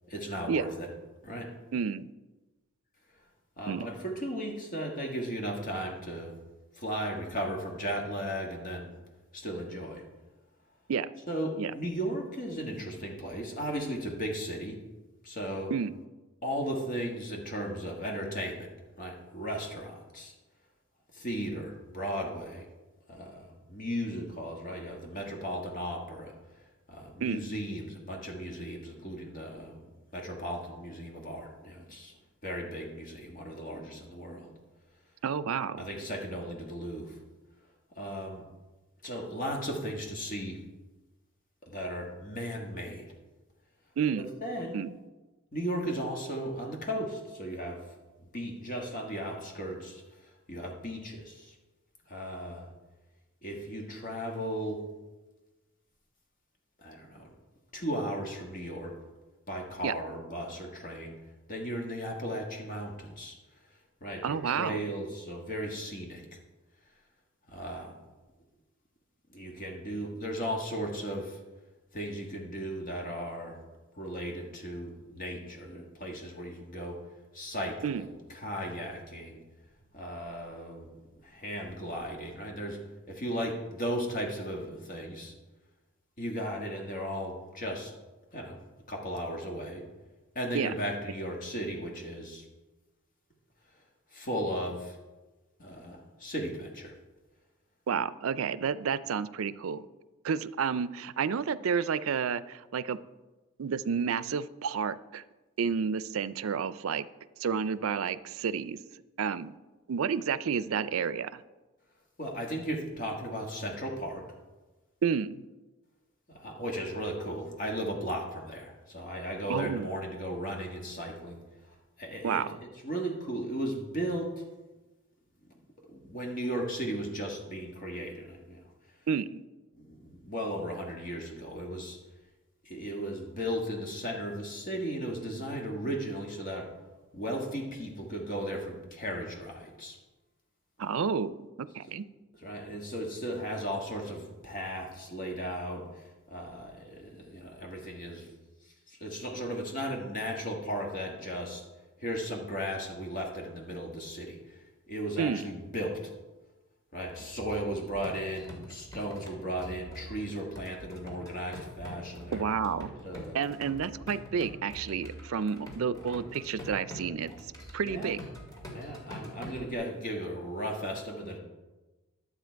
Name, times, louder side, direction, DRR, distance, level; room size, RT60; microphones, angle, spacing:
voice 1, 0.1-0.9 1.2-1.5 3.6-6.4 6.7-8.9 9.3-10.0 11.3-14.8 15.2-15.7 16.4-18.7 19.0-20.3 21.1-22.7 23.1-26.3 26.9-29.8 30.1-32.1 32.4-34.5 35.8-37.2 38.0-38.4 39.0-40.6 41.6-43.1 44.1-44.8 45.5-47.8 48.3-51.6 52.1-52.7 53.4-54.8 56.8-57.3 57.7-59.0 59.5-61.2 61.5-63.4 64.0-66.2 67.5-67.9 69.3-71.4 71.9-73.6 74.0-77.0 77.3-79.4 79.9-80.9 81.2-82.8 83.1-85.3 86.2-87.9 88.3-88.6 88.9-89.8 90.4-92.4 94.1-95.0 95.6-96.9 112.2-114.2 116.3-121.4 122.0-122.4 122.8-124.4 125.9-128.6 129.7-132.0 132.6-136.7 137.1-140.0 142.4-148.3 148.6-151.6 152.0-156.1 156.9-162.4 162.8-163.4 167.8-168.1 168.7-171.4, equal, 40° left, 0 dB, 1.6 m, -36 dB
voice 2, 1.7-2.1 3.7-3.9 10.9-11.1 11.6-11.7 15.7-16.0 27.2-27.4 35.2-35.9 44.0-44.3 44.7-44.9 59.8-59.9 64.2-64.8 77.8-78.1 90.5-90.7 97.9-99.9 100.2-103.0 103.6-105.2 105.6-107.1 107.4-108.8 109.2-109.5 109.9-111.4 115.0-115.4 119.5-119.9 122.2-122.6 129.1-129.4 140.8-142.1 155.2-155.5 162.3-162.9 163.3-167.3 167.7-168.2, right 6 dB, 70° right, 16 dB, 0.4 m, -30 dB
sound 1, 157.1-169.7, equal, 15° left, 2.3 m, -46 dB
12.0 x 8.1 x 4.6 m, 1.1 s
head